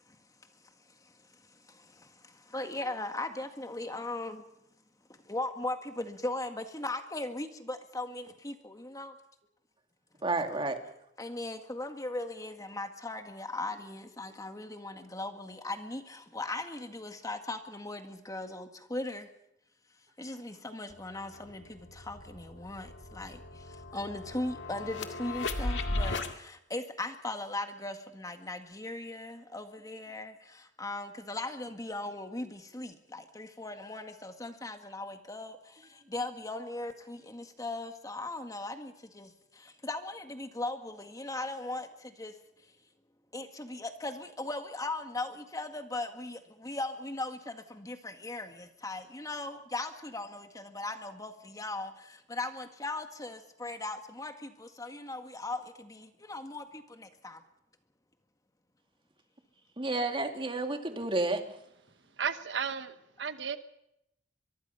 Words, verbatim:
But yeah, I definitely um want more people to join, but you know I can't reach but so many people, you know. Right, right. And then Columbia really isn't my targeted audience. Like I really want it globally. I need what I need to do is start talking to more of these girls on Twitter. There's just be so much going on, so many people talking at once, like on the tweet, under the tweet and stuff. But it's I follow a lot of girls from like Nigeria over there. Um, cause a lot of them be on when we be sleep, like three, four in the morning. So sometimes when I wake up, they'll be on there tweeting and stuff. So I don't know. I need to just, cause I want it to be globally. You know, I don't want to just it to be, cause we well we all know each other, but we we all, we know each other from different areas. Type, you know, y'all two don't know each other, but I know both of y'all. But I want y'all to spread out to more people, so you know we all it could be you know more people next time. Yeah, that yeah, we could do that. I um I did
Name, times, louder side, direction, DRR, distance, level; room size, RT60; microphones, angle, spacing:
voice 1, 0.0-4.4 5.1-9.2 11.2-19.3 20.2-42.8 43.3-57.4, left 2 dB, 20° left, 7 dB, 1.8 m, -39 dB
voice 2, 10.2-10.8 59.8-61.4, right 2 dB, 30° right, 5 dB, 2.4 m, -30 dB
sound 1, 20.9-21.0 21.3-26.3, left 2 dB, 75° left, 2.0 m, -37 dB
voice 3, 62.2-63.6, right 6 dB, 70° right, 11 dB, 1.1 m, -34 dB
24.5 x 23.0 x 5.7 m, 0.80 s
head